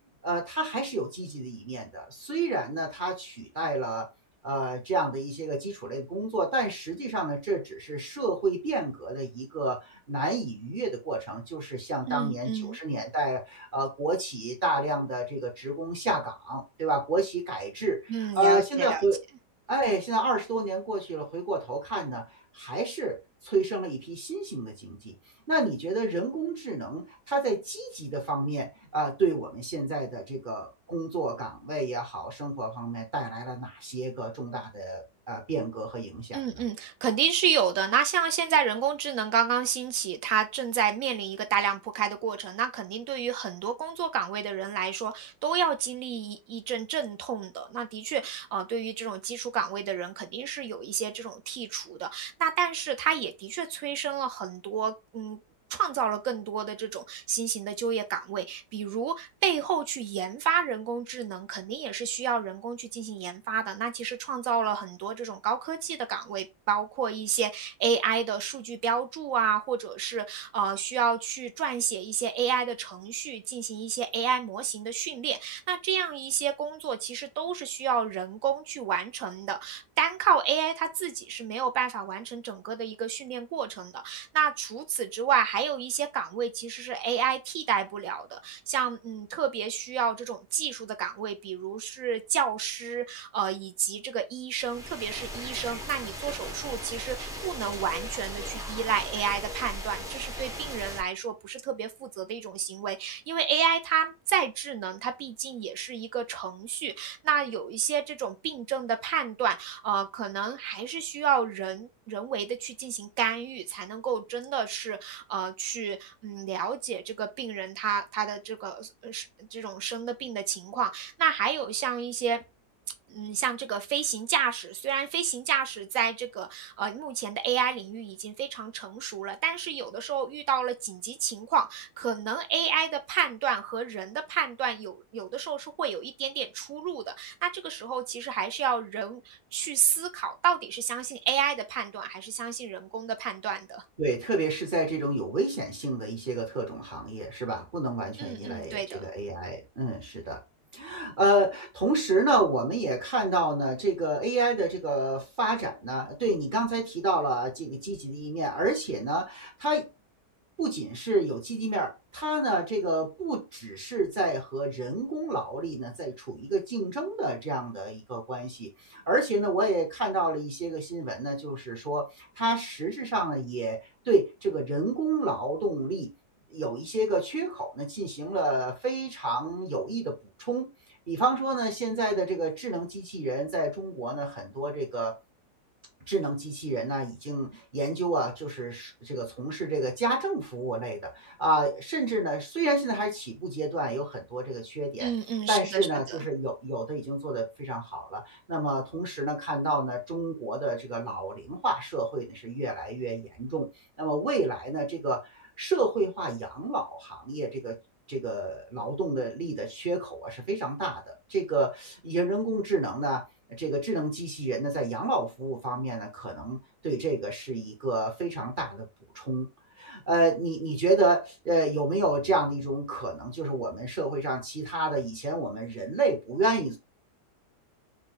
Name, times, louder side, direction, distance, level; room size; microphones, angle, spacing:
voice 1, 0.2-4.1 4.4-19.2 19.7-22.3 22.5-25.1 25.5-36.6 144.0-150.4 150.7-159.9 160.6-173.8 174.0-176.1 176.5-180.7 181.1-185.2 186.1-195.1 195.5-203.7 204.0-207.8 208.1-213.2 213.5-218.9 219.1-219.5 219.8-226.8, right 2 dB, 35° right, 0.9 m, -29 dB
voice 2, 12.1-12.8 18.1-19.0 36.3-55.4 55.7-122.4 123.1-143.8 148.2-149.0 195.0-196.2, right 8 dB, 65° right, 0.9 m, -30 dB
sound 1, 94.6-101.0, equal, 5° right, 0.3 m, -38 dB
4.7 x 2.2 x 3.9 m
omnidirectional pair, 1.8 m